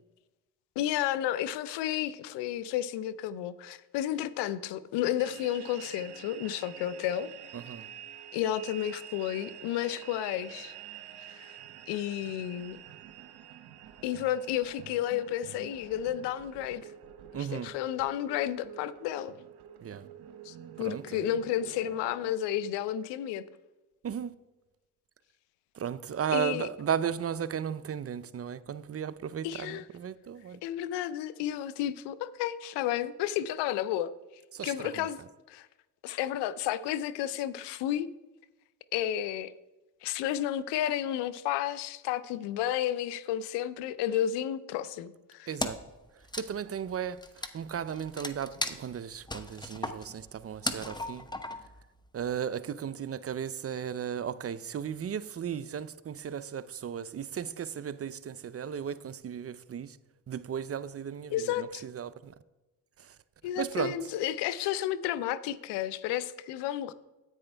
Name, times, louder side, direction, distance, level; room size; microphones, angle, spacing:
voice 1, 0.8-7.3 8.3-10.7 11.3-11.5 11.9-12.8 14.0-16.9 17.3-19.3 20.5-23.4 26.3-26.7 29.4-29.9 30.6-34.1 34.6-35.2 35.5-35.7 36.0-38.1 38.9-39.5 40.0-45.5 61.3-61.8 63.4-66.9, left 11 dB, 90° left, 0.6 m, -32 dB
sound 1, 5.2-22.3, right 10 dB, 70° right, 0.9 m, -48 dB
voice 2, 7.5-7.9 17.3-17.7 19.8-20.1 20.8-21.2 24.0-24.3 25.8-30.6 34.5-35.1 45.5-45.8 46.4-47.2 47.5-51.3 52.1-60.0 60.3-62.3 63.0-63.1 63.6-64.0, right 8 dB, 35° right, 0.5 m, -35 dB
Wood, 45.6-46.0 46.2-51.8, left 2 dB, 10° left, 0.9 m, -37 dB
9.8 x 8.9 x 3.4 m
supercardioid pair, 60°, 40 cm